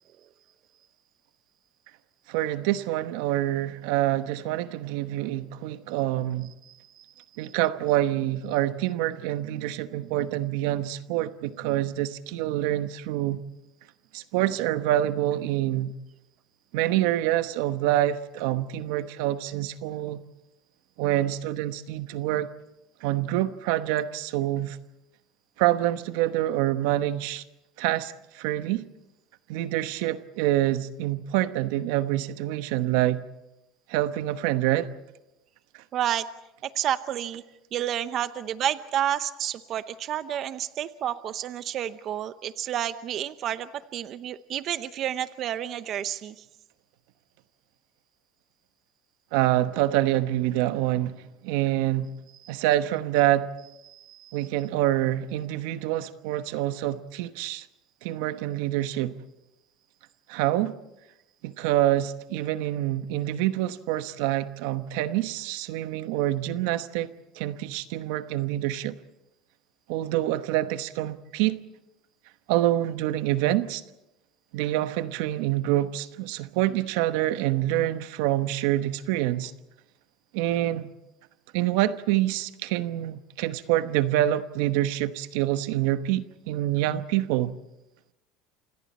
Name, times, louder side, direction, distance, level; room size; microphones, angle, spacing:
voice 1, 2.3-6.5 7.4-13.4 14.1-15.9 16.7-20.2 21.0-22.5 23.0-24.8 25.6-27.4 27.8-28.8 29.5-33.2 33.9-34.9 35.7-35.8 49.3-52.1 52.5-53.5 54.3-57.7 58.0-59.1 60.3-60.7 61.4-68.9 69.9-71.6 72.5-73.8 74.5-79.5 80.3-80.9 81.5-87.5, right 14 dB, 80° right, 1.0 m, -26 dB
voice 2, 6.7-7.5 35.9-36.3 36.6-37.4 37.7-46.4 52.4-52.6 53.9-54.5, right 11 dB, 45° right, 0.9 m, -30 dB
29.0 x 27.0 x 4.3 m
supercardioid pair, 125°, 0 cm